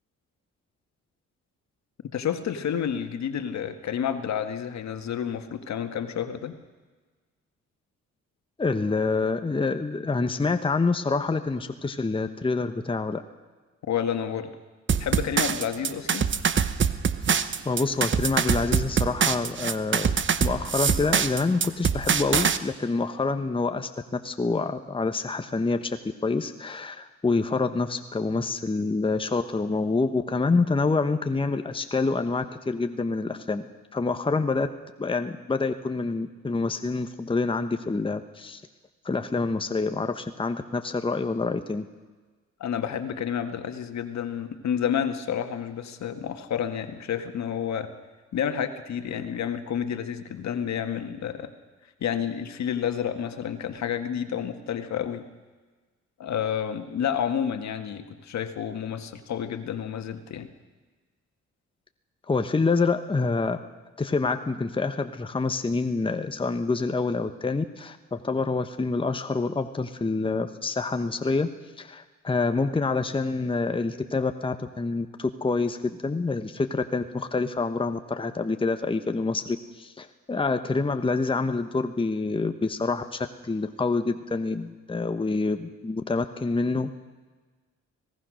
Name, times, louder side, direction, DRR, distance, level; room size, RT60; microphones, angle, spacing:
voice 1, 2.1-6.6 13.8-14.5 15.0-16.3 42.6-47.9 48.3-51.5 52.0-55.2 56.2-60.5, left 8 dB, 65° left, 7 dB, 1.9 m, -30 dB
voice 2, 8.6-13.2 17.2-26.0 26.2-33.7 33.9-34.7 35.0-38.6 39.0-41.9 62.3-63.6 64.0-71.5 71.8-86.9, left 3 dB, 15° left, 7 dB, 1.1 m, -27 dB
oldschool-glitchy, 14.9-22.6, right 7 dB, 40° right, 1.0 m, -24 dB
25.5 x 18.5 x 6.4 m, 1.3 s
cardioid pair, 90°, 30 cm